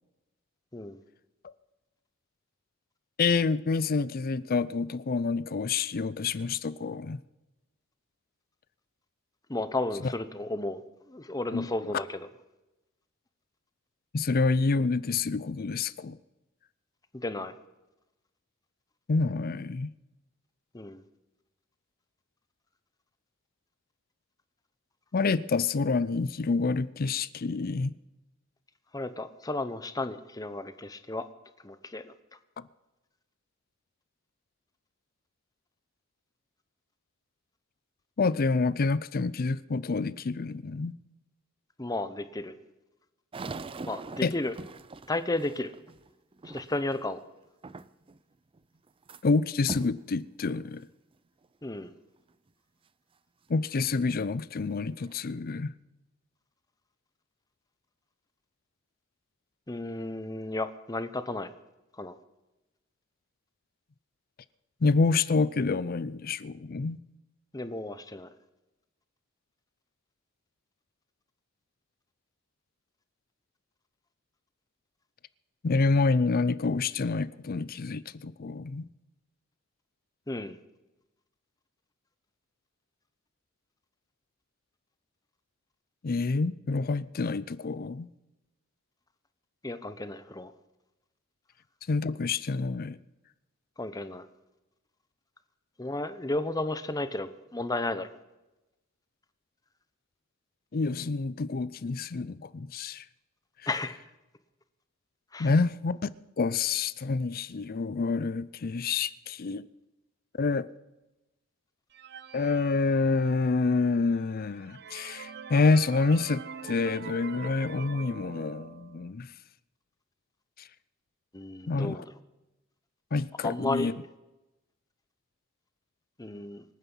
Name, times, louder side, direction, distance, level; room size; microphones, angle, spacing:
voice 1, 3.2-7.2 10.0-10.1 11.5-11.7 14.1-16.2 19.1-19.9 25.1-27.9 38.2-41.0 44.2-44.3 49.2-50.9 53.5-55.7 64.8-67.0 75.6-78.9 86.0-88.1 91.9-93.0 100.7-103.0 105.4-106.1 106.4-109.7 110.4-110.7 112.3-119.3 121.7-122.0 123.1-123.9, left 4 dB, 45° left, 0.5 m, -27 dB
voice 2, 9.5-10.8 11.1-12.2 17.1-17.5 20.7-21.0 28.9-31.3 31.6-32.1 41.8-42.5 43.9-44.5 45.1-45.7 46.4-47.2 51.6-51.9 59.7-61.5 62.0-62.2 67.5-68.3 80.3-80.6 89.6-90.5 93.8-94.3 95.8-98.1 103.7-104.0 105.3-105.5 121.3-122.0 123.4-123.9 126.2-126.6, left 2 dB, 20° left, 0.9 m, -33 dB
sound 1, 43.3-47.1 47.6-48.2 48.5-49.2 49.6-50.0 50.6-50.7 51.4-51.5 54.0-54.1 54.6-55.2, right 3 dB, 25° right, 0.5 m, -42 dB
sound 2, 111.9-113.6 114.1-114.2 114.6-119.1, right 6 dB, 55° right, 0.8 m, -44 dB
25.0 x 9.5 x 5.6 m
head